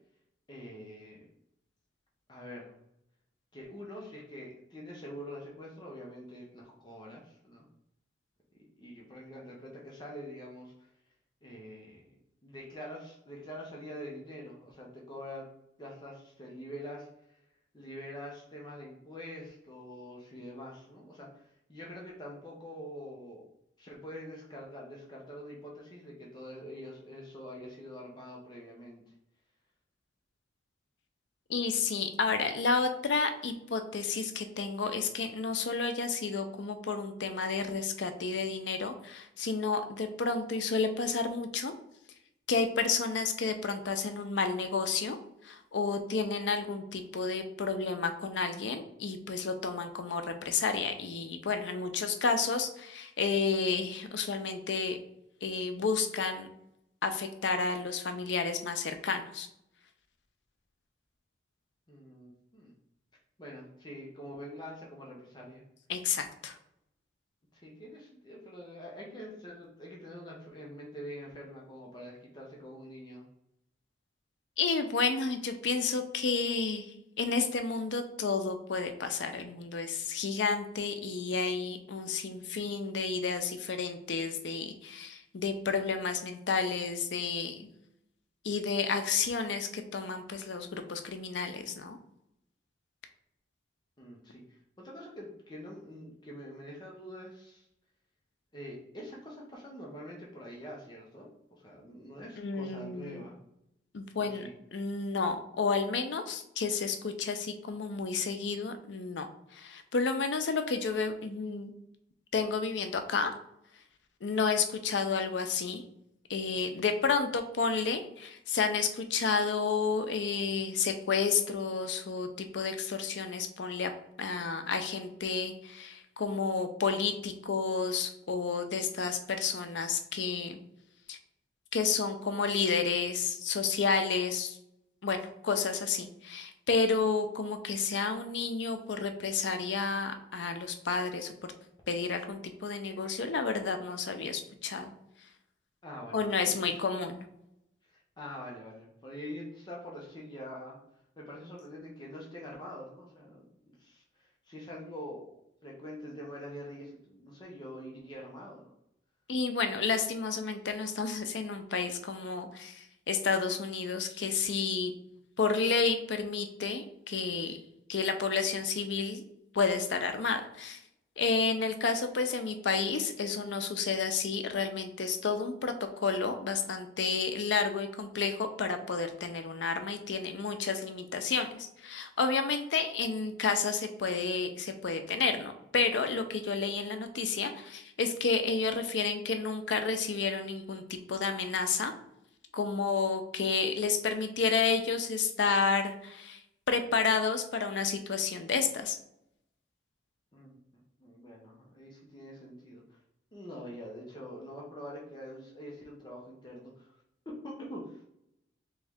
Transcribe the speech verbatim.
Eh, a ver, que uno, si es que tiene seguro de secuestro, obviamente nos cobras, ¿no? Y, y prácticamente el plata que sale, digamos, eh, declaras, declaras salida de dinero, o sea, te cobran, gastas, este, liberas, liberas temas de impuestos y demás, ¿no? O sea, yo creo que tampoco se puede descargar, descartar una hipótesis de que todo ellos, eso haya sido armado previamente. Y sí, ahora, la otra hipótesis que tengo es que no solo haya sido como por un tema de rescate y de dinero, sino de pronto, y suele pasar mucho, que hay personas que de pronto hacen un mal negocio o tienen algún tipo de problema con alguien y pues lo toman como represalia. Y bueno, en muchos casos, eh, usualmente eh, buscan afectar a los familiares más cercanos. Mm, hmm. Bueno, sí, como venganza, como represalia. Exacto. Sí, tiene sentido, pero hay hay que ser, hay que tener una enf- en mente bien enferma como para desquitarse con un niño. Y bueno, yo pienso que en este mundo todo puede pasar. El mundo es gigante y hay un sinfín de ideas diferentes, de, de problemas mentales, de, y de acciones que toman pues los grupos criminales, ¿no? Mm, sí. Otra cosa que, que no, mm, que me, me deja duda es, eh, esas cosas pasan normalmente por allá, ¿cierto? O sea, no es cosa Mm, nueva, ¿o bueno, sí? no, o al menos que se escuche así como muy seguido, no. Por lo menos de lo que yo veo, mm, tengo viviendo acá. No he escuchado algo así. Eh, de pronto, ponle, se han escuchado eh, secuestros o tipo de extorsiones, ponle a, a- a gente como políticos o de estas personas que, que son como líderes sociales, bueno, cosas así. Pero como que sea un niño por represalia a los padres o por pedir algún tipo de negocio, la verdad no se había escuchado. Ah, O bueno, no es muy entonces, común. ah, vale, vale. Porque yo te estaba por decir ya, me parece sorprendente que no estén armados, ¿no? O sea, es- si es algo frecuente el tema de la guerra y eso, no sé, yo iría armado, ¿no? Y bueno, lastimosamente no estamos en un país como Estados Unidos, que sí por ley permite que, que la población civil pueda estar armada. En el caso pues de mi país, eso no sucede así, realmente es todo un protocolo bastante largo y complejo para poder tener un arma y tiene muchas limitaciones. Obviamente en casa se puede, se puede tener, ¿no? Pero lo que yo leí en la noticia es que ellos refieren que nunca recibieron ningún tipo de amenaza, como que les permitiera a ellos estar preparados para una situación de estas. Mm, mm, Bueno, ahí sí tiene sentido. No, ya, de hecho, lo más probable es que haya haya sido un trabajo interno.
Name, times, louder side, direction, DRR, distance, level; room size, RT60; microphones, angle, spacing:
voice 1, 0.5-1.3 2.3-2.7 3.5-7.7 8.8-10.9 11.4-12.1 12.4-15.5 15.8-17.1 17.7-23.4 23.8-29.0 61.9-62.7 63.4-65.6 67.5-73.3 94.0-97.7 98.5-103.4 104.1-104.5 145.8-146.8 147.9-150.8 151.2-153.5 153.8-158.7 200.3-203.0 203.3-206.9 207.3-208.0, equal, 25° left, -2 dB, 0.7 m, -45 dB
voice 2, 31.5-41.7 42.5-45.2 45.4-55.0 55.4-56.5 57.0-59.5 65.9-66.6 74.6-76.9 77.2-87.7 88.4-92.0 102.4-103.2 103.9-104.4 104.7-111.7 112.3-113.3 114.2-115.8 116.3-123.9 124.2-130.6 131.1-131.2 131.7-134.6 135.0-135.2 135.4-141.3 141.9-144.9 146.1-147.3 159.3-164.9 165.4-167.6 167.9-169.2 169.5-170.8 171.2-191.9 192.5-196.4 196.7-199.0, left 5 dB, 90° left, 7 dB, 0.5 m, -31 dB
3.6 x 3.1 x 3.5 m, 0.80 s
head